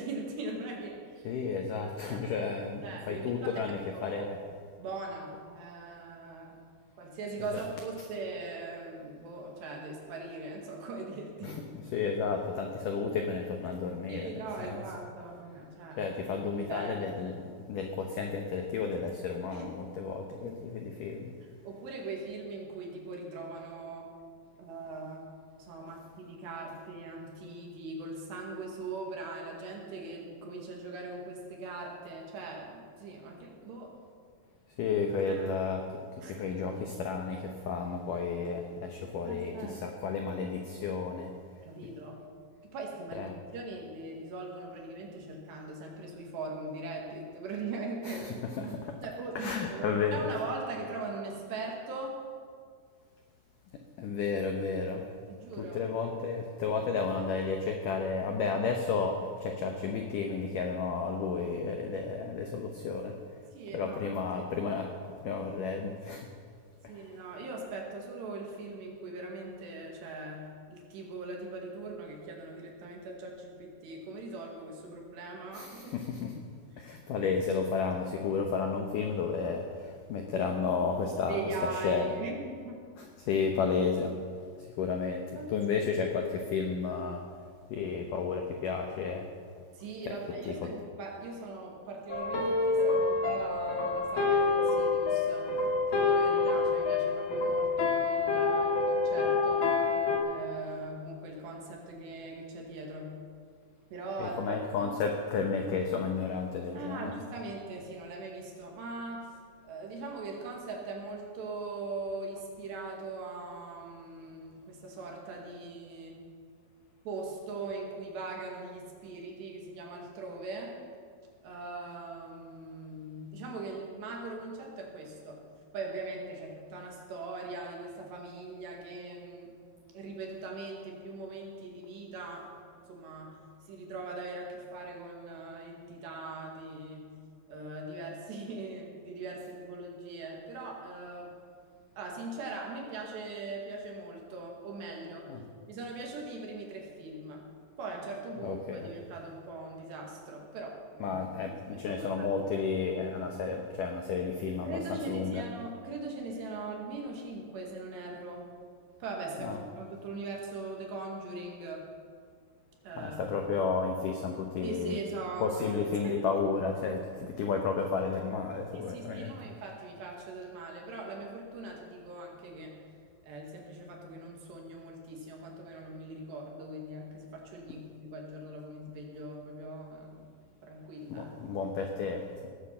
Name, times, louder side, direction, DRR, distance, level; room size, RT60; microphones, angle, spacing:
voice 1, 0.0-1.3 2.1-2.2 2.8-3.3 4.1-4.2 4.8-6.6 7.0-11.6 14.1-17.1 19.5-19.7 20.4-20.6 21.4-24.1 24.6-25.3 25.6-33.9 35.3-35.5 36.2-36.4 39.2-39.8 41.6-42.2 42.7-52.2 55.3-55.8 63.5-64.5 66.9-75.9 76.8-76.9 77.2-77.3 81.3-82.8 85.4-85.9 89.8-95.5 95.9-99.7 100.2-103.1 103.9-104.9 106.7-109.3 109.6-116.2 117.1-120.8 121.4-125.4 125.7-129.5 129.9-132.5 132.9-133.4 133.7-137.1 137.5-141.3 142.0-145.3 145.7-147.4 147.8-151.2 151.7-152.1 154.7-158.5 159.0-161.9 162.8-163.4 164.6-165.9 166.3-166.4 168.7-172.8 173.2-181.3, right 3 dB, 70° right, 0 dB, 4.2 m, -41 dB
voice 2, 1.3-4.4 11.4-11.6 11.9-14.3 14.7-14.8 16.0-21.3 34.8-35.8 36.3-41.3 43.2-43.3 48.0-48.7 49.4-50.3 54.0-55.0 55.6-63.2 63.7-64.9 65.2-66.3 66.8-67.1 75.5-76.3 76.8-81.4 81.7-82.0 83.2-84.1 84.8-85.2 85.5-87.2 87.7-89.3 90.5-90.6 104.2-107.1 145.3-145.4 148.4-148.9 151.0-155.4 159.4-159.6 163.0-165.0 165.4-169.3 181.1-182.5, left 5 dB, 80° left, 3 dB, 1.9 m, -32 dB
sound 1, 92.1-100.2, left 4 dB, 45° left, 1.8 m, -27 dB
18.0 x 8.5 x 7.6 m, 2.1 s
omnidirectional pair, 5.2 m